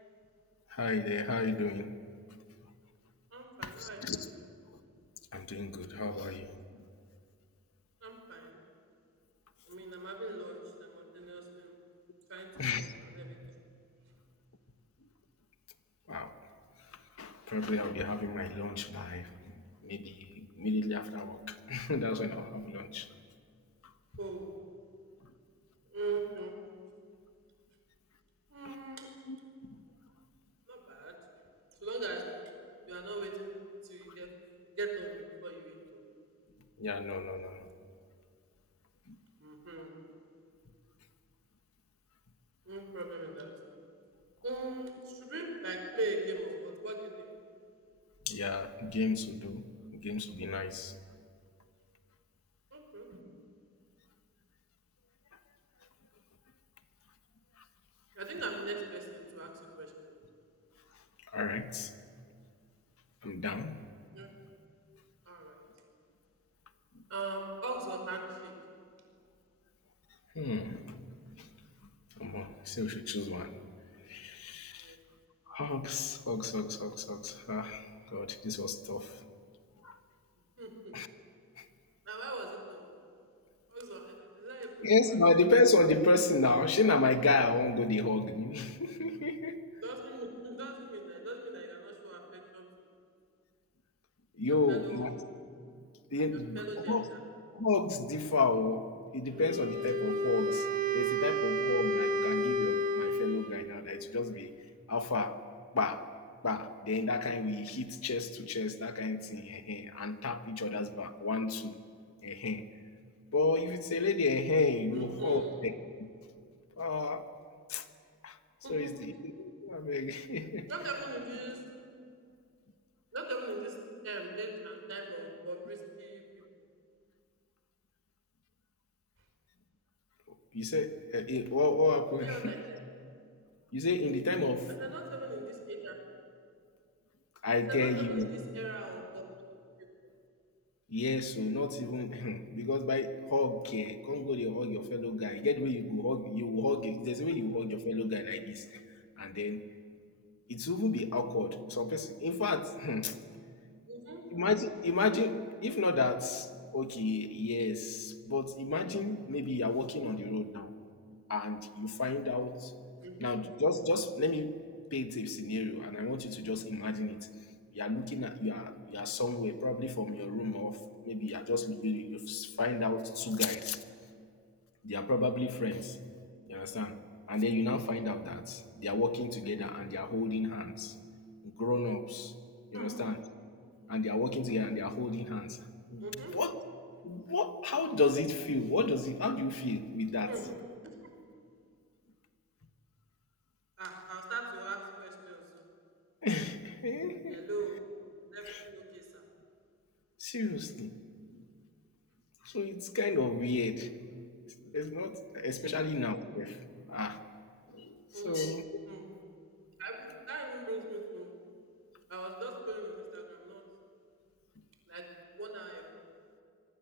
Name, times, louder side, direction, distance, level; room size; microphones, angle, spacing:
voice 1, 0.7-1.9 3.6-4.3 5.3-6.6 12.5-12.9 16.1-16.3 17.2-19.5 19.8-23.1 29.3-29.8 36.8-37.7 39.1-39.2 48.2-50.9 61.3-61.9 63.2-63.8 70.3-71.1 71.4-71.5 72.2-73.5 74.1-74.9 75.5-79.1 79.8-80.0 80.9-81.1 81.6-81.7 84.8-89.6 94.3-95.2 96.1-97.1 97.5-98.9 99.1-100.7 100.9-104.5 104.9-105.4 105.7-106.0 106.4-111.8 112.2-112.7 113.3-116.1 116.8-117.3 117.7-117.8 118.2-118.4 118.7-120.7 130.3-132.6 133.7-134.8 137.4-138.3 140.9-148.8 149.2-149.6 150.5-153.2 154.3-160.7 161.3-162.7 163.2-164.6 164.9-167.3 167.7-173.8 174.8-176.0 176.5-177.0 177.3-180.9 181.4-182.3 182.7-183.2 183.9-185.6 185.9-186.5 187.0-190.3 196.2-197.4 198.5-198.6 200.2-201.0 201.3-201.4 202.4-203.9 204.6-206.6 206.9-207.2 207.7-208.8, left 3 dB, 85° left, 1.4 m, -32 dB
voice 2, 3.3-4.2 8.0-8.6 9.7-11.8 12.3-13.4 24.2-24.5 25.9-26.6 28.5-29.1 30.7-31.2 31.8-32.4 32.8-33.5 33.8-34.4 34.7-36.0 39.4-40.0 42.6-43.6 44.4-47.3 52.7-53.2 58.1-60.2 64.1-64.3 65.2-65.6 67.1-68.5 74.8-75.0 80.6-80.9 82.0-82.9 83.7-84.9 89.8-92.7 94.5-95.1 96.3-97.2 114.9-115.6 118.6-119.1 120.7-121.6 123.1-126.3 132.2-132.8 134.8-136.0 137.7-139.5 153.9-154.3 163.0-163.3 182.7-183.0 186.0-186.4 190.3-190.5 193.8-195.6 197.3-197.9 198.2-199.2 205.6-205.9 208.1-208.6 208.9-209.1 209.8-211.3 212.1-213.6 214.9-215.9, right 2 dB, 65° right, 5.0 m, -41 dB
Wind instrument woodwind instrument, 99.3-103.7, equal, 35° right, 1.8 m, -31 dB
26.5 x 23.0 x 8.1 m
head